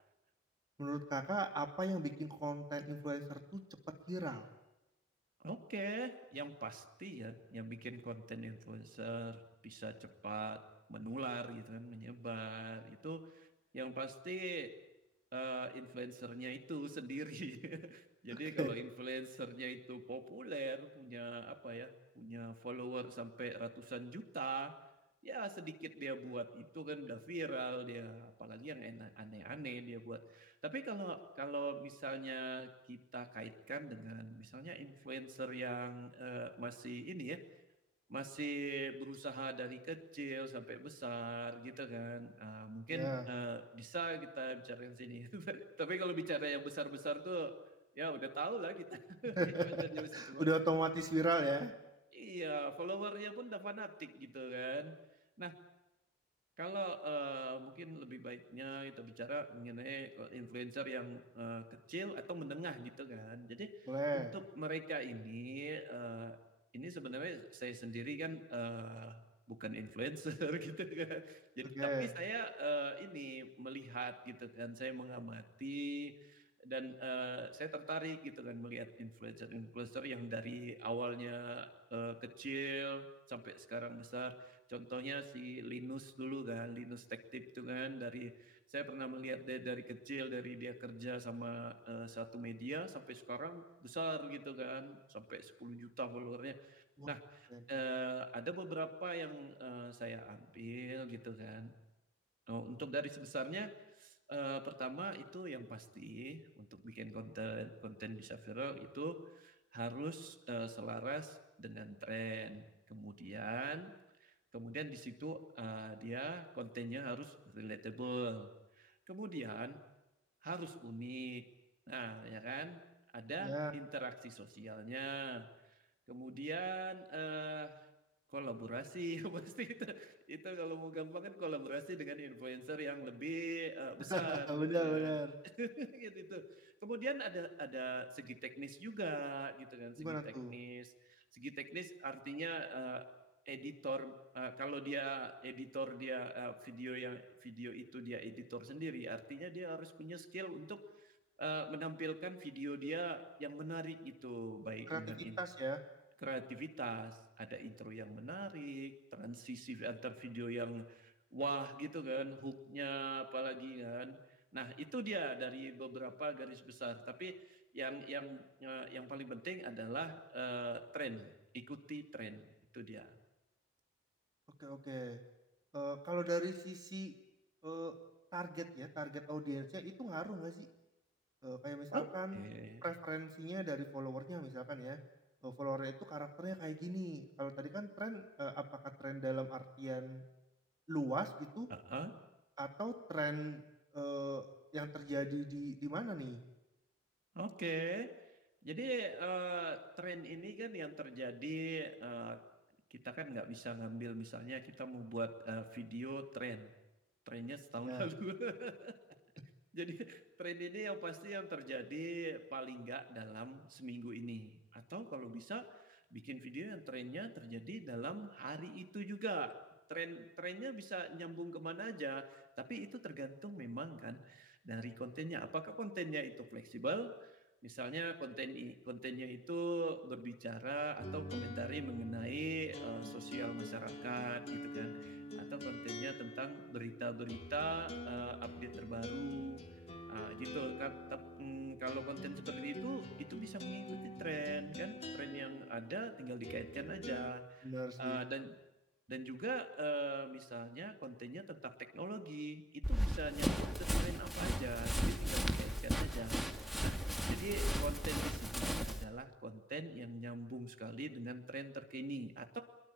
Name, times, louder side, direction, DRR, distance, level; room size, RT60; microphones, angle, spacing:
voice 1, 0.8-3.6 4.1-4.5 18.3-18.7 42.9-43.3 49.4-49.8 50.1-51.7 63.9-64.3 71.8-72.1 97.0-97.1 97.5-97.6 123.4-123.7 134.1-135.4 140.0-140.5 154.9-155.8 174.6-175.2 175.7-177.1 177.6-177.9 178.3-180.7 181.4-182.4 182.8-185.0 185.4-188.6 189.0-190.2 190.9-191.7 192.6-193.6 193.9-194.5 194.7-196.4 207.8-208.1 247.6-248.2, right 1 dB, 20° right, 5 dB, 2.8 m, -39 dB
voice 2, 5.4-10.6 10.9-13.5 13.7-14.7 15.3-24.7 25.2-37.4 38.1-47.5 48.0-50.5 52.1-55.0 55.4-55.5 56.6-66.4 66.7-69.2 69.5-101.7 102.5-103.7 104.0-112.6 112.9-113.9 114.2-118.5 118.8-119.8 120.4-121.4 121.9-122.8 123.1-125.5 126.1-127.8 128.3-135.1 135.6-140.9 141.3-143.0 143.5-150.8 151.4-155.4 156.2-164.2 164.5-173.1 181.9-182.1 182.3-182.9 191.7-192.1 197.3-198.1 198.6-202.4 203.0-206.7 207.3-208.9 209.7-219.5 219.9-222.4 222.7-227.1 227.6-239.6 240.1-240.9 241.4-243.0 243.3-247.7 248.0-248.6 249.1-262.6, right 2 dB, 50° right, 6 dB, 2.7 m, -42 dB
sound 1, 231.0-247.3, left 1 dB, 35° left, 2.5 m, -47 dB
Run, 252.8-259.0, equal, ahead, 2.1 m, -36 dB
23.5 x 22.0 x 8.8 m, 0.93 s
head